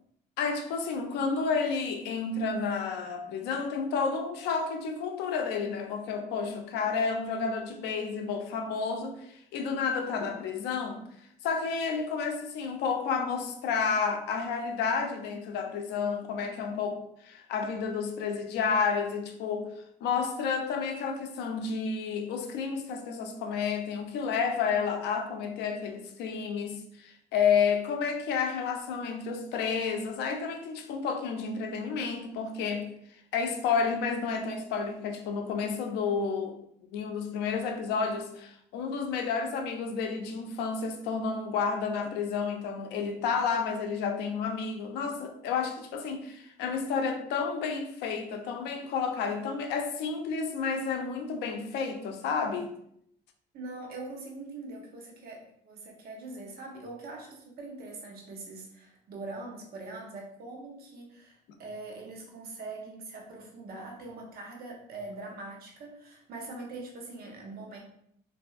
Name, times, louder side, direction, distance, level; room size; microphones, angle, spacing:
voice 1, 0.4-11.0 11.4-19.7 20.0-32.9 33.3-36.6 36.9-52.7, left 5 dB, 85° left, 0.5 m, -31 dB
voice 2, 53.5-67.8, right 2 dB, 65° right, 0.9 m, -42 dB
3.4 x 2.6 x 2.4 m
cardioid pair, 110°, 17 cm